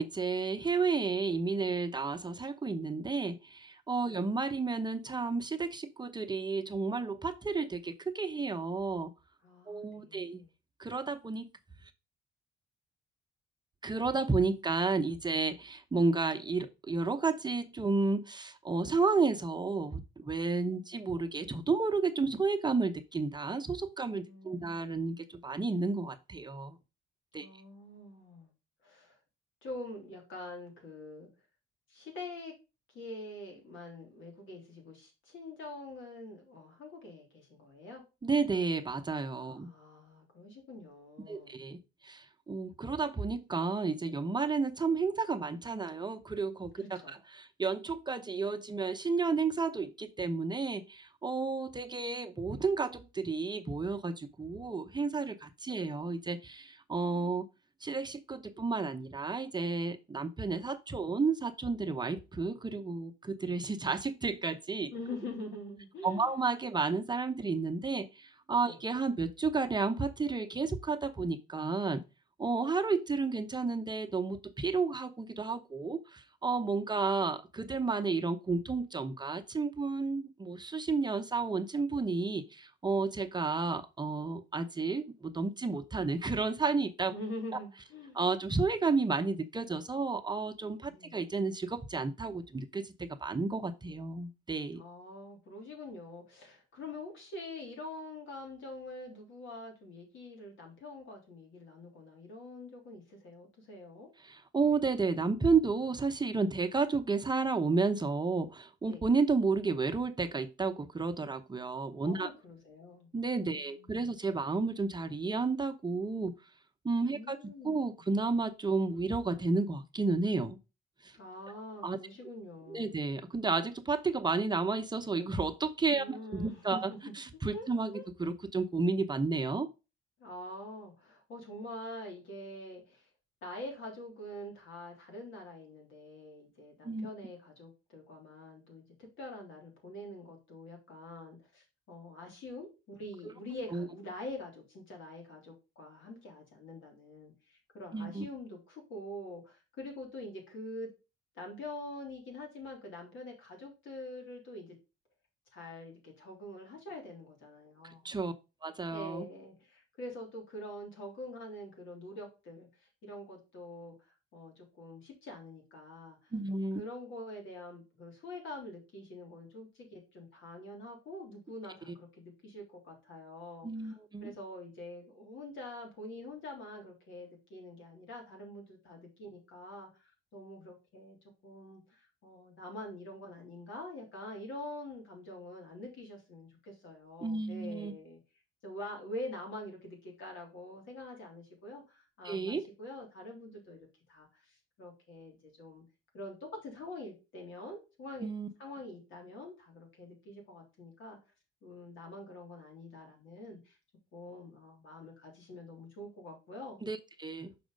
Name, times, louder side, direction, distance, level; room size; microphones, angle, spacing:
voice 1, 0.0-9.1 9.7-10.4 10.8-11.5 13.8-26.8 27.3-27.5 38.2-39.7 41.3-57.4 57.8-64.9 66.0-72.0 72.4-87.1 88.1-94.8 104.2-112.3 113.1-116.3 116.8-117.4 117.6-120.6 121.0-121.2 121.8-122.0 122.7-129.7 136.8-137.1 143.7-143.9 147.9-148.3 157.8-158.3 158.6-159.2 166.3-166.8 173.6-174.3 187.2-187.9 192.2-192.7 198.2-198.5 206.8-207.5, right 4 dB, 20° right, 0.8 m, -32 dB
voice 2, 9.4-10.5 20.7-21.0 24.2-25.0 27.4-28.5 28.8-29.2 29.6-31.3 31.9-32.5 32.9-38.0 39.4-41.6 46.8-47.2 64.9-66.4 68.6-68.8 87.1-88.2 90.9-91.2 94.8-104.1 108.9-109.0 112.0-113.1 113.5-114.2 117.1-117.7 121.1-123.0 125.9-126.8 127.5-128.0 130.2-133.1 133.4-150.9 151.3-154.8 155.5-158.0 158.9-162.7 163.0-166.3 166.8-181.2 181.4-188.2 188.6-195.8 196.1-198.3 198.6-201.2 201.6-203.8 204.1-206.8, left 1 dB, 80° left, 3.4 m, -45 dB
6.3 x 4.3 x 5.1 m
cardioid pair, 90°, 20 cm